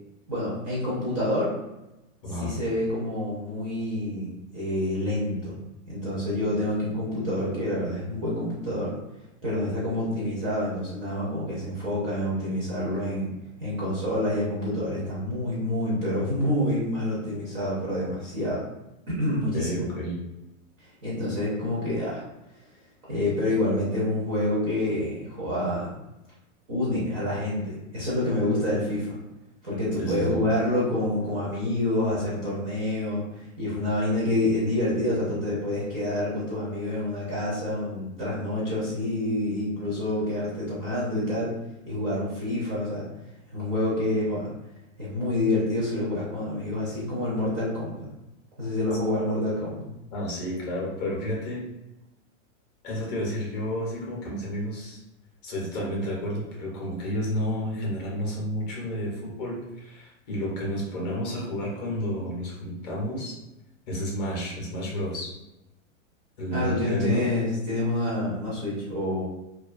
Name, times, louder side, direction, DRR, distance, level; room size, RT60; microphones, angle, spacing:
voice 1, 0.3-1.5 2.3-5.6 5.9-8.9 9.4-13.3 13.6-18.7 19.1-19.9 20.8-22.2 23.0-25.9 26.7-29.2 29.6-41.5 41.9-43.1 43.5-44.5 45.0-48.1 48.6-49.9 66.5-69.2, left 1 dB, 25° right, -7 dB, 0.4 m, -27 dB
voice 2, 2.2-2.5 19.5-20.2 30.0-30.4 50.1-51.7 52.8-55.0 55.4-63.4 63.9-65.3 66.4-67.3, equal, 30° left, -3 dB, 0.5 m, -31 dB
2.4 x 2.2 x 2.4 m, 0.96 s
supercardioid pair, 160°, 40 cm